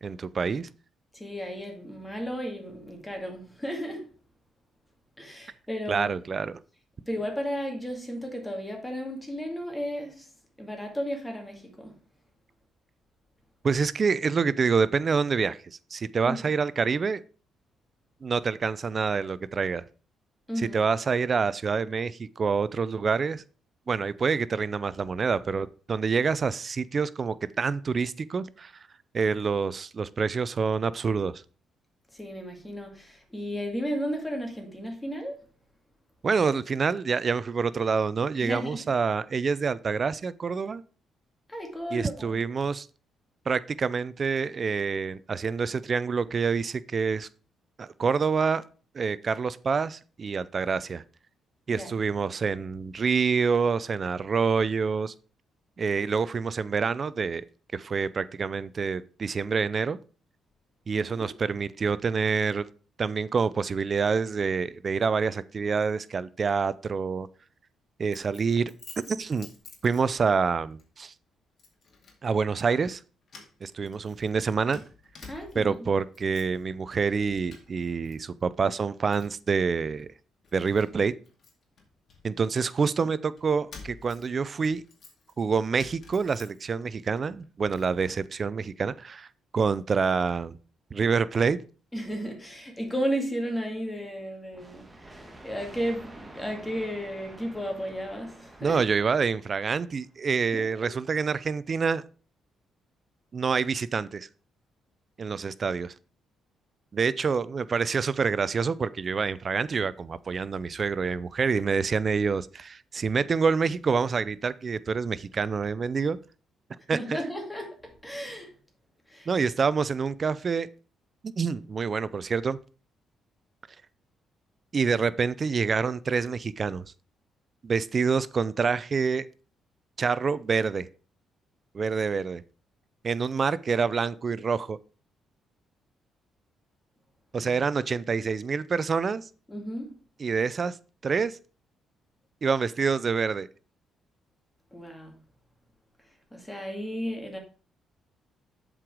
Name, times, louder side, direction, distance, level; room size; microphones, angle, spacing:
voice 1, 0.0-0.7 5.9-6.6 13.6-17.2 18.2-19.8 20.6-23.4 23.9-28.7 29.1-31.4 36.2-40.8 41.9-42.9 43.5-47.3 47.8-48.6 48.9-51.0 51.7-55.1 55.8-57.4 57.7-60.0 60.9-62.7 63.0-67.3 68.0-69.5 69.8-71.1 72.2-73.0 73.6-74.8 75.6-80.1 80.5-81.1 82.2-84.8 85.4-89.3 89.5-90.6 90.9-91.6 98.6-102.0 103.3-104.3 105.2-105.9 106.9-116.2 116.9-117.2 119.3-120.7 121.2-122.6 124.7-126.9 127.6-129.3 130.0-130.9 131.7-132.4 133.0-134.8 137.3-139.3 140.2-140.8 141.0-141.4 142.4-143.5, right 5 dB, 40° right, 0.4 m, -27 dB
voice 2, 1.1-4.1 5.2-6.1 7.1-10.3 10.6-12.0 16.2-16.5 20.5-20.8 32.1-35.4 38.4-38.9 41.5-42.4 51.7-51.9 60.9-61.3 75.3-75.7 91.9-98.8 100.5-100.7 116.9-118.5 119.1-119.3 137.4-137.5 139.5-140.0 144.7-145.1 146.3-147.4, equal, 10° left, 2.2 m, -34 dB
Keys jangling, 68.1-70.4 70.8-71.0 71.6-72.2 72.5-73.0 73.3-75.8 76.1-76.6 76.9-78.1 78.4-79.5 80.0-80.1 80.4-82.8 83.4-86.9 87.3-88.0, left 4 dB, 55° left, 2.2 m, -51 dB
sound 1, 94.5-100.1, right 1 dB, 15° right, 1.4 m, -48 dB
7.5 x 4.7 x 4.8 m
cardioid pair, 90°, 0 cm